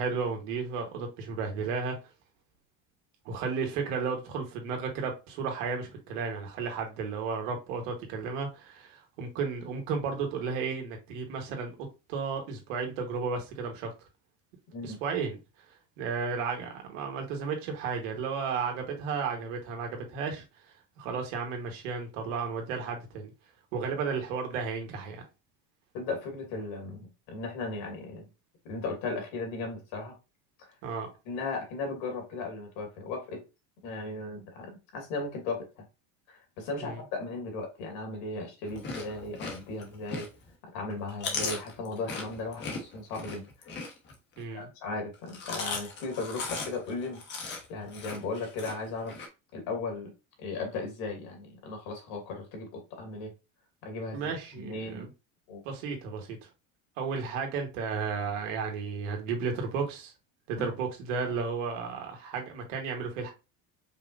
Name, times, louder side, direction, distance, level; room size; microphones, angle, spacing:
voice 1, 0.0-2.0 3.3-11.7 12.1-13.9 14.8-15.4 16.0-20.4 21.0-23.3 23.7-25.2 30.8-31.1 36.8-37.0 44.4-44.7 54.1-55.1 55.6-56.5 57.0-60.1 60.5-63.3, right 5 dB, 75° right, 1.9 m, -33 dB
voice 2, 25.9-28.3 28.6-30.1 30.6-30.7 31.3-33.4 33.8-35.8 36.3-40.3 40.6-43.8 44.5-49.2 49.5-50.1 50.4-53.4 53.8-55.1 55.5-55.6 60.6-60.7, left 3 dB, 60° left, 2.4 m, -36 dB
Chewing mastication, 38.6-40.5 40.9-44.4 45.1-49.3, left 4 dB, 30° left, 1.2 m, -37 dB
5.1 x 3.9 x 2.5 m
cardioid pair, 170°, 38 cm